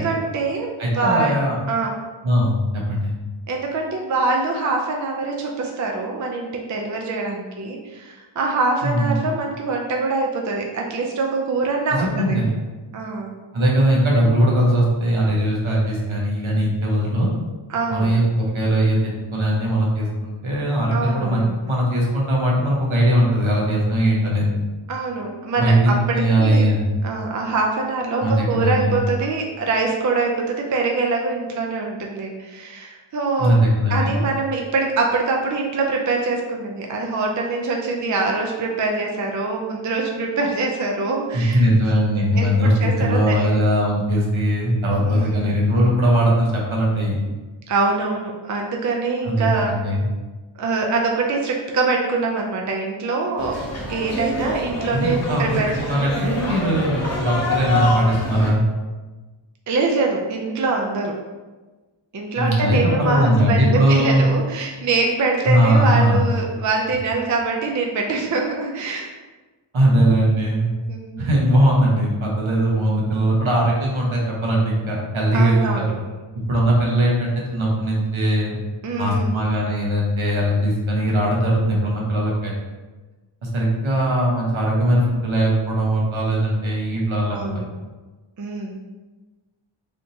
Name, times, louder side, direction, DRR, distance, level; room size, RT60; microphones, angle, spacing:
voice 1, 0.0-1.3 1.7-2.0 3.5-12.4 12.9-13.3 17.7-18.1 20.9-21.5 24.9-26.7 27.0-33.6 33.9-41.7 42.3-43.5 44.9-45.6 47.7-49.8 50.6-53.6 53.9-55.7 59.7-61.1 62.1-69.1 70.9-71.3 75.3-76.0 78.8-79.3 87.3-87.6 88.4-88.8, right 3 dB, 40° right, 0 dB, 0.4 m, -24 dB
voice 2, 0.8-1.6 2.2-3.1 8.8-9.2 11.9-12.6 13.5-17.3 17.9-24.5 25.6-26.8 28.2-29.0 33.4-34.2 41.3-47.2 49.2-50.0 54.9-58.6 62.3-64.2 65.5-66.2 69.7-70.7 71.2-75.8 76.3-78.6 79.0-82.5 83.5-87.6, right 1 dB, 75° right, -3 dB, 1.0 m, -20 dB
sound 1, 53.4-58.5, left 2 dB, 30° left, 0.9 m, -26 dB
3.5 x 2.8 x 2.6 m, 1.2 s
wide cardioid pair, 75°, 48 cm